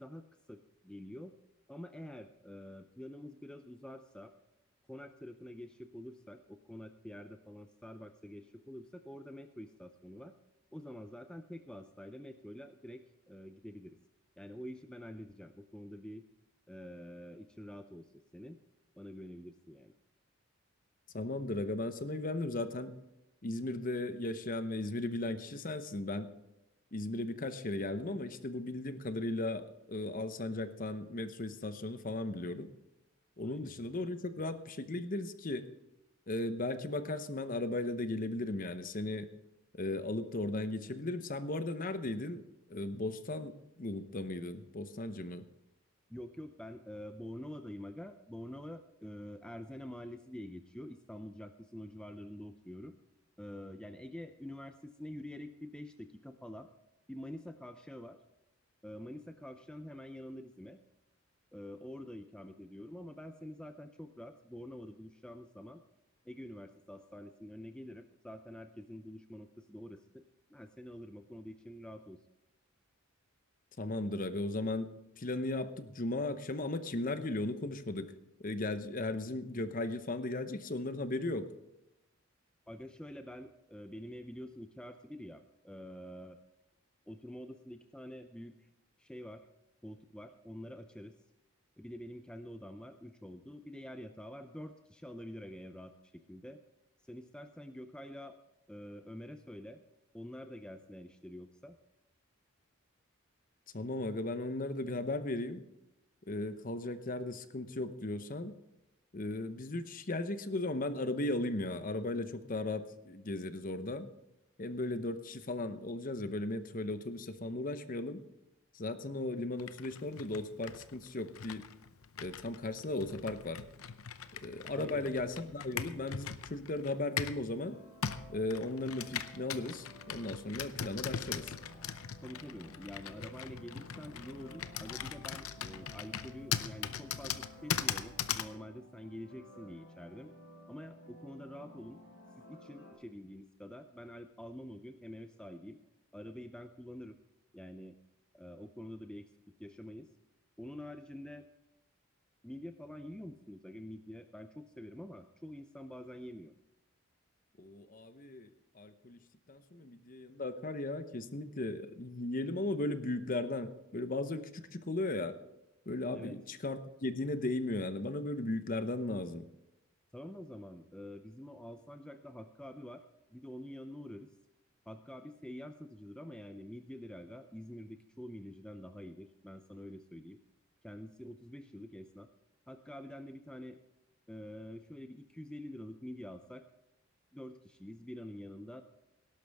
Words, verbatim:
daha kısa geliyor. Ama eğer e, planımız biraz uzarsa, Konak tarafına geçecek olursak, o Konak bir yerde falan Starbucks'a geçecek olursak orada metro istasyonu var. O zaman zaten tek vasıtayla metroyla direkt e, gidebiliriz. Yani o işi ben halledeceğim. O konuda bir e, için rahat olsun senin. Bana güvenebilirsin yani. Tamamdır aga, ben sana güvendim. Zaten İzmir'de yaşayan ve İzmir'i bilen kişi sensin. Ben İzmir'e birkaç kere geldim ama işte bu bildiğim kadarıyla e, Alsancak'tan metro istasyonu falan biliyorum. Onun dışında da oraya çok rahat bir şekilde gideriz ki e, belki bakarsın ben arabayla da gelebilirim yani. Seni e, alıp da oradan geçebilirim. Sen bu arada neredeydin? E, Bostanlı'da mıydın? Bostancı mı? Yok yok ben e, Bornova'dayım aga. Bornova e, Erzene Mahallesi diye geçiyor. İstanbul Caddesi'nin o civarlarında oturuyorum. E, yani Ege Üniversitesi'ne yürüyerek bir beş dakika falan bir Manisa Kavşağı var. E, Manisa Kavşağı'nın hemen yanında bizim ev. E, orada ikamet ediyorum ama ben seni zaten çok rahat Bornova'da buluşacağımız zaman Ege Üniversitesi Hastanesi'nin önüne gelirim. Zaten herkesin buluşma noktası da orasıdır. Ben seni alırım, o konuda için rahat olsun. Tamamdır abi. O zaman planı yaptık Cuma akşamı ama kimler geliyor onu konuşmadık. E, gel, eğer bizim Gökaygil falan da gelecekse onların haberi yok. Aga şöyle ben, e, benim ev biliyorsun iki artı bir ya. E, oturma odasında iki tane büyük şey var, koltuk var. Onları açarız. E, bir de benim kendi odam var, üç oldu. Bir de yer yatağı var. Dört kişi alabilir aga ev rahat bir şekilde. Sen istersen Gökay'la e, Ömer'e söyle. Onlar da gelsin eğer işleri yoksa. Tamam aga, ben onlara da bir haber vereyim. E, kalacak yerde sıkıntı yok diyorsan. E, biz üç kişi geleceksek o zaman ben arabayı alayım ya. Arabayla çok daha rahat gezeriz orada. Hem böyle dört kişi falan olacağız ya, böyle metro ile otobüse falan uğraşmayalım. Zaten o Liman otuz beşin orada da otopark sıkıntısı yok. Bir, e, tam karşısında da otopark var. E, arabayla gelsem daha iyi olur. Ben bizim çocuklara da haber vereyim o zaman. E, onların da fikrini alırız. Ondan sonra plana başlarız. Tabii tabii. Yani arabayla gelirsen iyi olur. Ama bir de ben e, alkolü yani çok fazla tüketmiyorum. Normalde sen geleceksin diye içerdim. Ama o konuda rahat olun. Siz için içebildiğiniz kadar. Ben al almam o gün. Hem ev sahibiyim. Arabayı ben kullanırım. Yani e, o konuda da bir eksiklik yaşamayız. Onun haricinde midye falan yiyor musunuz? Yani midye ben çok severim ama çoğu insan bazen yemiyor. O abi alkol içtikten sonra midye yanında akar ya, kesinlikle yiyelim ama böyle büyüklerden. Böyle bazıları küçük küçük oluyor ya. Böyle abi Evet. çıkart yediğine değmiyor yani. Bana böyle büyüklerden lazım. Tamam o zaman. Ee, bizim o Alsancak'ta Hakkı abi var. Bir de onun yanına uğrarız. Hakkı abi seyyar satıcıdır ama yani midyeleri aga İzmir'deki çoğu midyeciden daha iyidir. Ben sana öyle söyleyeyim. Kendisi otuz beş yıllık esnaf. Hakkı abiden de bir tane e, şöyle bir iki yüz elli liralık midye alsak dört kişiyiz. Biranın yanında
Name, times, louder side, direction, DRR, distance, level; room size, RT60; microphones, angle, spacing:
voice 1, 0.0-1.3 1.7-4.3 4.9-10.3 10.7-14.0 14.4-16.2 16.7-18.6 19.0-19.9 33.4-33.7 46.1-52.9 53.4-56.7 57.1-58.2 58.8-60.8 61.5-65.8 66.2-72.2 82.7-86.4 87.1-88.7 89.0-89.5 89.8-91.1 91.8-96.6 97.1-98.4 98.7-99.8 100.1-101.8 124.8-125.3 132.2-140.3 140.7-142.0 142.4-145.8 146.1-147.2 147.5-147.9 148.3-149.3 149.6-150.1 150.6-151.5 152.4-156.5 166.1-166.4 170.1-173.0 173.3-174.3 174.9-180.4 180.8-182.3 182.7-183.8 184.3-186.6 187.3-188.8, left 1 dB, 5° left, 7 dB, 0.5 m, -47 dB
voice 2, 21.1-22.9 23.4-26.3 26.9-32.7 33.4-35.7 36.3-39.3 39.8-42.4 42.7-45.4 73.8-78.1 78.4-81.5 103.7-105.6 106.3-108.6 109.1-114.1 114.6-118.2 118.7-121.6 122.2-123.6 124.3-127.8 128.3-131.5 157.6-158.5 158.7-159.2 159.5-165.3 165.9-169.5, left 2 dB, 40° left, 11 dB, 0.8 m, -36 dB
Computer keyboard, 119.6-127.5 128.0-138.5, left 8 dB, 85° left, 0.7 m, -40 dB
sound 1, 127.6-142.9, equal, 65° left, 3.9 m, -55 dB
17.5 x 11.5 x 3.5 m, 0.91 s
head